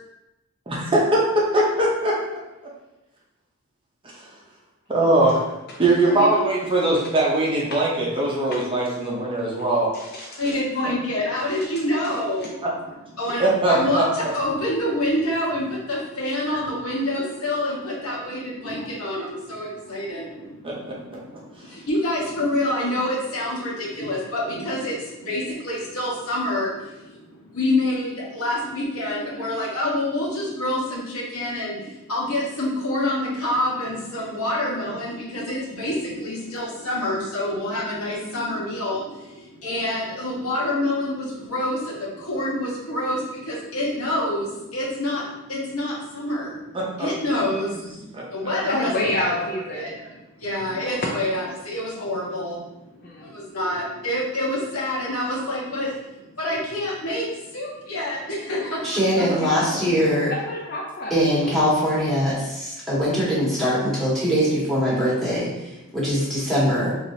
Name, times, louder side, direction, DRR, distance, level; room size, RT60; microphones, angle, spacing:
voice 1, 0.7-2.2 4.2-4.3 4.9-5.4 5.8-9.9 12.6-12.7 13.4-14.3 20.6-21.2 21.6-21.7 46.7-47.1 48.1-48.3, right 2 dB, 25° right, -4 dB, 0.7 m, -21 dB
voice 2, 6.0-6.3 7.7-7.8 8.5-8.8 9.9-10.6 11.5-11.6 12.0-12.5 48.7-50.0 50.7-51.6 53.0-53.3 59.2-59.5 59.8-59.9 60.3-61.5, left 1 dB, 45° left, -2 dB, 0.5 m, -30 dB
voice 3, 10.4-12.5 13.2-13.4 13.7-49.4 49.7-49.9 50.4-59.3, left 1 dB, 75° left, -4 dB, 1.1 m, -27 dB
voice 4, 58.8-60.3 61.1-66.9, equal, ahead, -9 dB, 1.5 m, -22 dB
4.7 x 2.7 x 2.6 m, 0.98 s
head